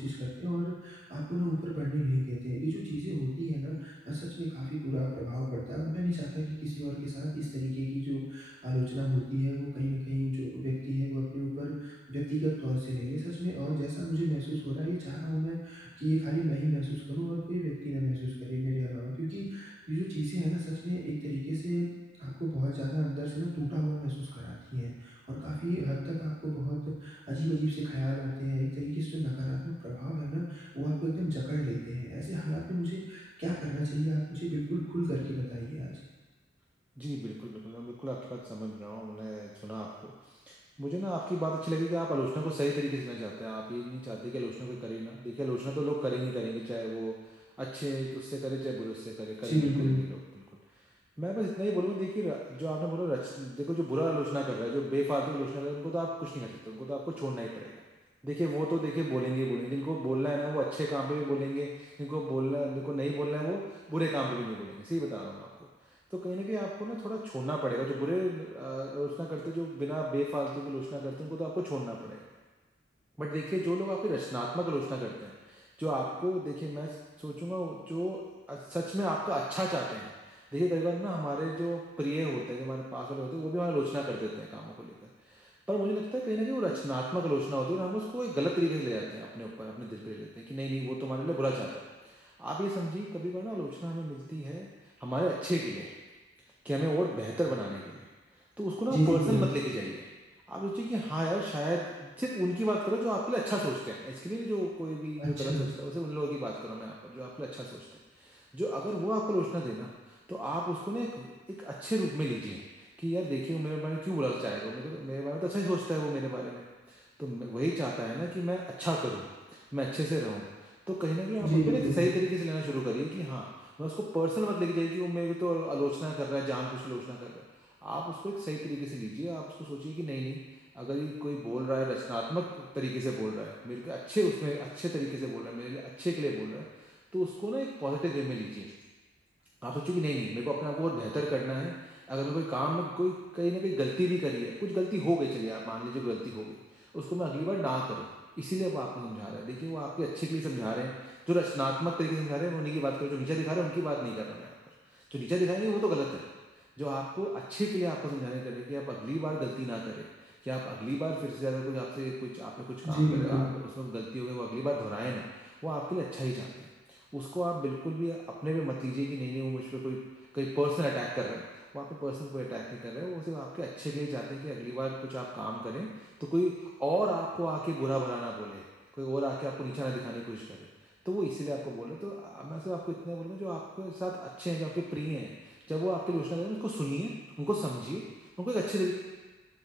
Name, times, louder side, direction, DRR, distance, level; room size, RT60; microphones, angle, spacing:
voice 1, 0.0-21.9 22.2-35.9 49.4-50.0 98.9-99.5 105.2-105.7 121.4-122.0 162.8-163.5, equal, 35° right, -8 dB, 2.0 m, -32 dB
voice 2, 37.0-49.7 50.1-50.4 51.2-57.7 58.2-65.5 66.1-72.2 73.2-94.7 95.0-95.9 96.6-98.1 98.6-100.1 100.5-107.8 108.2-119.3 119.5-127.4 127.8-130.4 130.7-138.7 139.6-148.1 148.4-156.2 156.8-178.7 178.9-180.7 181.0-188.9, right 1 dB, 10° right, -4 dB, 0.4 m, -33 dB
11.5 x 4.0 x 2.7 m, 1.3 s
head